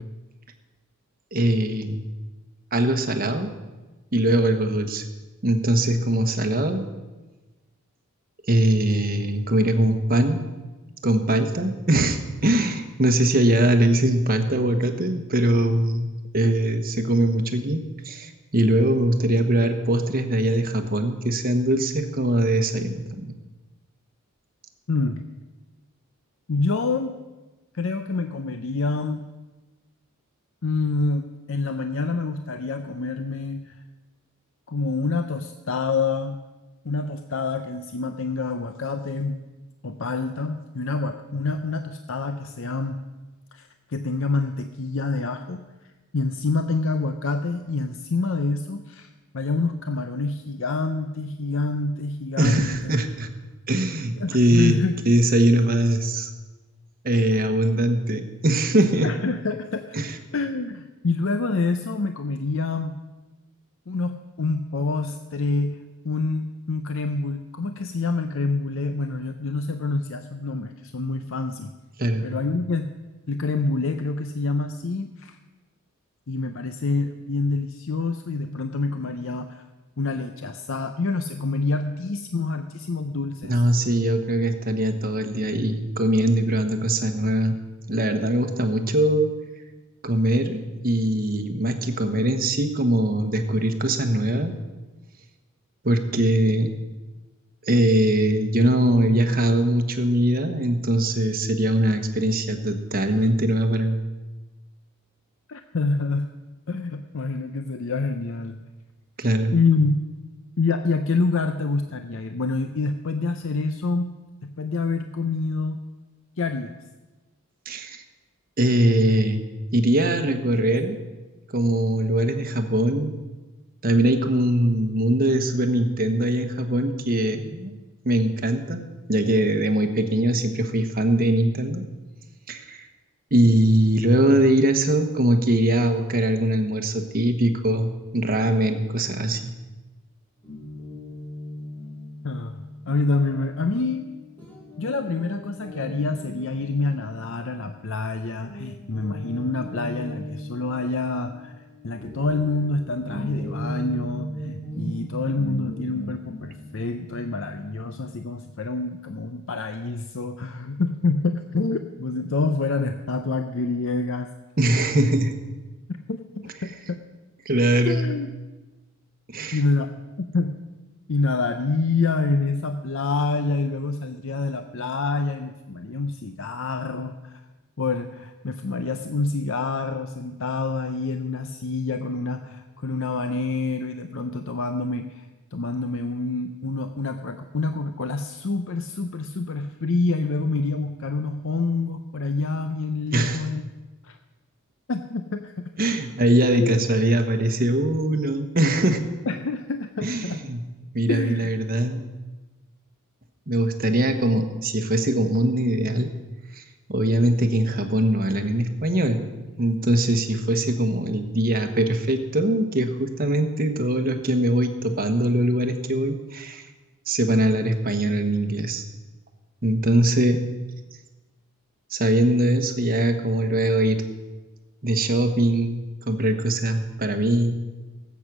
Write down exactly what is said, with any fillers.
eh, algo salado y luego algo dulce. Entonces, como salado, eh, comería como un pan con palta. No sé si allá le dicen palta aguacate, pero eh, se come mucho aquí. Y luego me gustaría probar postres de allá de Japón que sean dulces como de desayuno también. Hmm. Yo creo que me comería, mm, en la mañana me gustaría comerme como una tostada, una tostada que encima tenga aguacate o palta y una, agua- una, una tostada que sea, que tenga mantequilla de ajo y encima tenga aguacate y encima de eso vaya unos camarones gigantes, gigantes, gigantes. Qué, qué desayuno más eh, abundante. Y luego de eso me comería unos, un postre, un, un crème brûlée. ¿Cómo es que se llama el crème brûlée? Bueno, yo, yo no sé pronunciar sus nombres, que son muy fancy. Claro. Pero hay un que, el crème brûlée creo que se llama así, y me parece bien delicioso, y de pronto me comería una leche asada. Yo no sé, comería hartísimos, hartísimos dulces. No, sí, yo creo que estaría todo el día ahí comiendo y probando cosas nuevas. La verdad me gusta mucho comer y más que comer en sí, como descubrir cosas nuevas, porque eh, yo no he viajado mucho en mi vida, entonces sería una experiencia totalmente nueva para mí. Imagino que sería genial. Claro. ¿Y, y a, y a qué lugar te gustaría ir? Bueno, y, y después de hacer eso, después de haber comido, ¿qué harías? Eh, iría a recorrer como lugares de Japón. También hay como un mundo de Super Nintendo allá en Japón que me encanta, ya que de muy pequeño siempre fui fan de Nintendo. Y luego de ir a eso, como que iría a buscar algún almuerzo típico, ramen, cosas así. Ah, a mí también me- A mí, yo la primera cosa que haría sería irme a nadar a la playa. Y me imagino una playa en la que solo haya, en la que todo el mundo está en traje de baño y todo el mundo tiene un cuerpo perfecto y maravilloso, así como si fuera un, como un paraíso, como si todos fueran estatuas griegas. Claro. Y me da- y nadaría en esa playa y luego saldría de la playa y me fumaría un cigarro, por, me fumaría un cigarro sentado ahí en una silla con una, con un habanero y de pronto tomándome, tomándome un, uno- una, Coca- una Coca-Cola súper, súper, súper fría y luego me iría a buscar unos hongos por allá bien lejos. Ahí ya de casualidad aparece uno. Mira, a mí la verdad, me gustaría como, si fuese como un mundo ideal, obviamente que en Japón no hablan en español. Entonces, si fuese como el día perfecto, que justamente todos los que me voy topando, los lugares que voy, sepan hablar español o en inglés. Entonces, sabiendo eso, ya como luego ir de shopping, comprar cosas para mí,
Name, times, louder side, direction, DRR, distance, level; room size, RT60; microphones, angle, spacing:
voice 1, 1.3-2.0 2.7-3.5 4.1-5.0 5.4-6.8 8.5-10.4 11.0-23.3 52.4-53.3 53.7-56.3 57.0-59.1 59.9-60.2 72.0-72.3 83.5-87.5 87.9-89.3 90.0-94.6 95.8-96.7 97.6-104.0 109.2-109.5 117.7-118.0 118.6-119.4 119.7-121.0 121.5-123.1 123.8-127.7 128.0-131.8 132.5-132.9 133.3-139.5 164.6-165.3 167.4-168.0 169.3-169.6 193.1-193.4 195.8-199.1 200.0-200.6 200.9-202.0 203.5-206.1 206.5-206.6 206.9-209.3 209.6-216.6 217.1-218.8 219.6-220.4 221.9-224.0 224.8-227.6, right 1 dB, 40° right, 7 dB, 1.1 m, -22 dB
voice 2, 24.9-25.3 26.5-27.1 27.7-29.3 30.6-33.8 34.7-36.4 36.8-39.4 39.8-43.0 43.5-45.6 46.1-49.1 49.3-53.0 54.2-55.0 59.0-60.0 60.3-63.0 63.9-65.8 66.0-71.7 72.2-72.9 73.3-75.4 76.3-79.6 80.0-83.6 105.5-106.3 106.7-108.6 109.5-110.0 110.6-114.1 114.4-115.8 116.4-116.8 142.2-142.6 142.9-144.1 144.8-151.5 151.8-164.3 164.9-165.1 166.1-167.0 167.8-168.3 169.5-169.9 170.3-170.5 171.1-177.4 177.8-185.3 185.5-193.6 194.0-194.2 194.9-195.7 196.5-196.8 199.3-200.4 201.1-201.5, left 3 dB, 60° left, 7 dB, 0.6 m, -27 dB
Guitar, 140.4-148.1 148.4-158.9, equal, 10° left, 2.7 m, -37 dB
18.5 x 8.3 x 6.1 m, 1.2 s
head